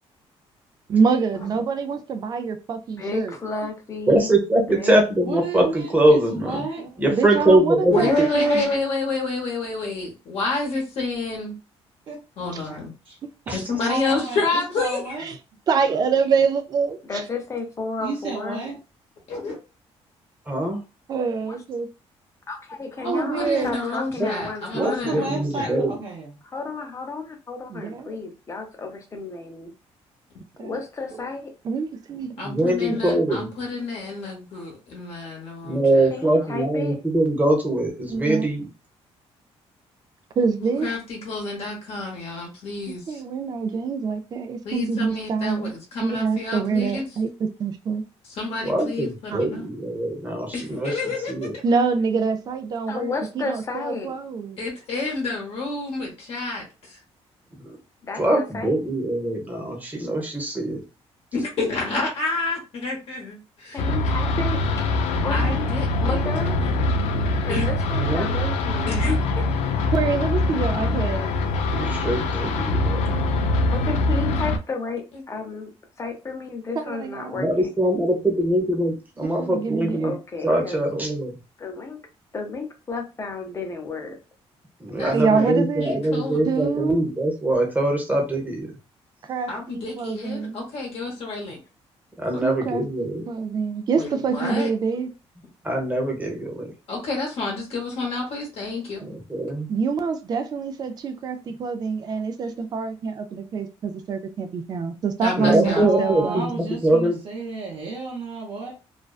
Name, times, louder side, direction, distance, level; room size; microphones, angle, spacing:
voice 1, 0.9-3.3 7.1-8.7 13.2-13.6 15.2-15.4 15.7-17.2 21.1-21.9 23.0-23.9 27.7-28.2 30.6-30.8 31.1-31.2 31.6-32.5 32.9-33.0 38.1-38.5 40.4-40.9 42.9-45.7 46.0-48.0 49.3-49.5 51.6-54.6 69.9-71.3 76.8-77.4 79.2-80.2 85.1-86.0 86.4-87.0 89.2-90.7 92.4-92.8 93.3-95.1 99.7-106.5, right 5 dB, 40° right, 0.3 m, -25 dB
voice 2, 3.0-4.3 4.7-5.0 17.1-18.6 21.4-21.6 22.5-25.3 26.5-29.7 30.6-31.5 36.1-37.0 52.9-54.1 58.0-58.8 63.7-64.6 65.2-65.7 66.0-66.5 67.5-69.4 71.4-71.5 73.7-75.7 76.0-77.7 80.0-80.8 81.6-82.0 82.3-84.2, left 4 dB, 25° left, 0.7 m, -32 dB
voice 3, 4.1-6.6 7.0-8.1 13.5-13.6 20.5-20.8 24.2-24.3 24.7-25.9 32.4-33.5 35.6-38.7 48.6-50.9 51.3-51.5 57.6-57.8 58.2-60.8 67.9-68.3 71.7-72.5 72.9-73.0 77.3-80.1 80.4-81.3 84.8-88.7 92.2-93.2 95.6-96.6 99.0-99.7 105.4-107.2, right 1 dB, 15° right, 0.9 m, -22 dB
voice 4, 5.2-6.8 12.1-12.2 12.7-12.8 13.1-13.2 13.9-15.3 18.0-18.8 24.7-26.4 105.6-108.7, right 3 dB, 55° right, 0.8 m, -32 dB
voice 5, 7.9-11.5 12.4-12.9 13.5-15.2 19.3-19.6 23.0-25.8 32.4-36.1 36.4-36.5 40.6-43.2 44.6-47.1 48.4-49.7 50.5-51.3 54.6-57.0 61.3-63.8 65.3-66.7 67.5-67.7 68.9-69.1 85.0-85.5 85.8-86.8 89.5-91.6 92.3-92.4 93.9-94.7 96.9-99.0 105.2-105.9, left 3 dB, 65° left, 0.9 m, -29 dB
sound 1, 63.8-74.6, left 2 dB, 90° left, 0.4 m, -23 dB
2.4 x 2.2 x 2.3 m
cardioid pair, 120°, 11 cm